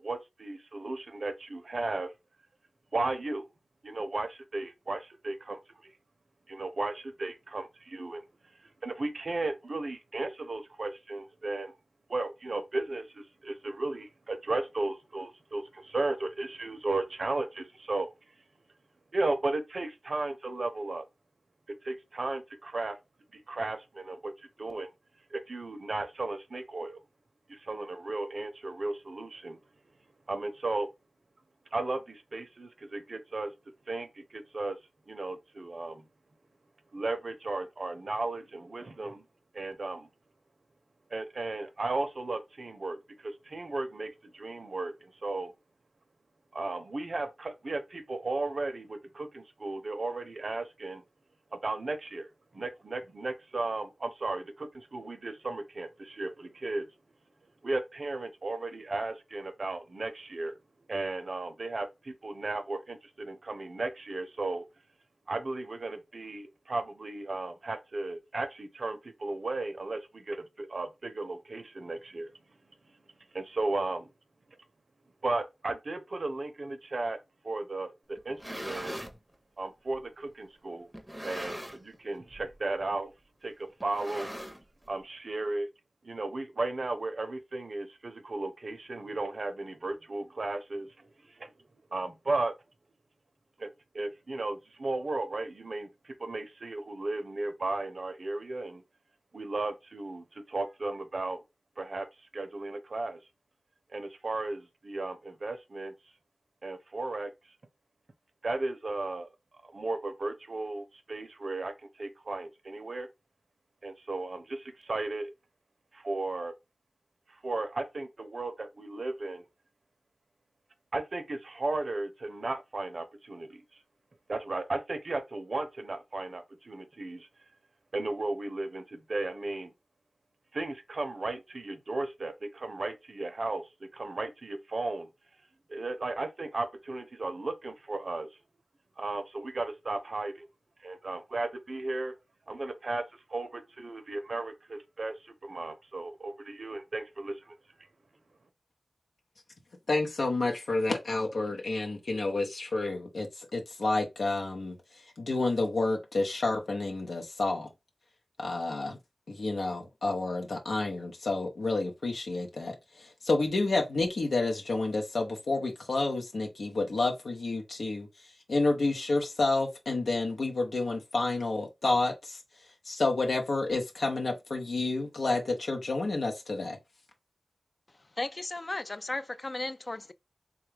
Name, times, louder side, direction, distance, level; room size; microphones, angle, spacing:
voice 1, 0.0-2.1 2.9-3.5 3.8-5.9 6.5-8.2 8.8-11.7 12.1-18.1 19.1-21.0 21.8-23.0 23.3-24.3 24.6-24.9 25.3-27.0 27.5-29.6 30.3-30.9 31.7-33.5 33.9-34.8 35.1-36.0 36.9-39.2 39.5-40.1 41.1-45.5 46.5-51.0 51.5-56.9 57.6-60.6 60.9-64.6 65.3-72.3 73.3-74.1 75.2-77.2 77.4-79.0 79.6-80.9 81.2-83.1 83.4-84.3 84.9-85.7 86.0-92.5 93.6-93.7 93.9-98.8 99.3-101.4 101.8-103.2 103.9-105.9 106.6-107.5 108.4-109.3 109.6-113.1 113.8-115.3 115.9-116.5 117.3-119.5 120.9-123.8 124.3-127.3 127.9-129.7 130.5-135.1 135.7-138.4 139.0-140.5 140.8-142.1 142.5-147.5, right 2 dB, 55° right, 0.6 m, -35 dB
sound 1, 78.2-79.2 79.9-80.0 80.9-82.0 82.3-82.6 82.8-82.9 83.8-84.9, equal, 5° right, 0.7 m, -40 dB
voice 2, 149.9-157.7 158.4-159.0 159.3-172.4 172.8-176.8, left 2 dB, 75° left, 0.7 m, -30 dB
voice 3, 178.2-180.1, left 2 dB, 35° left, 0.4 m, -35 dB
3.5 x 2.3 x 3.2 m
wide cardioid pair, 95°, 0 cm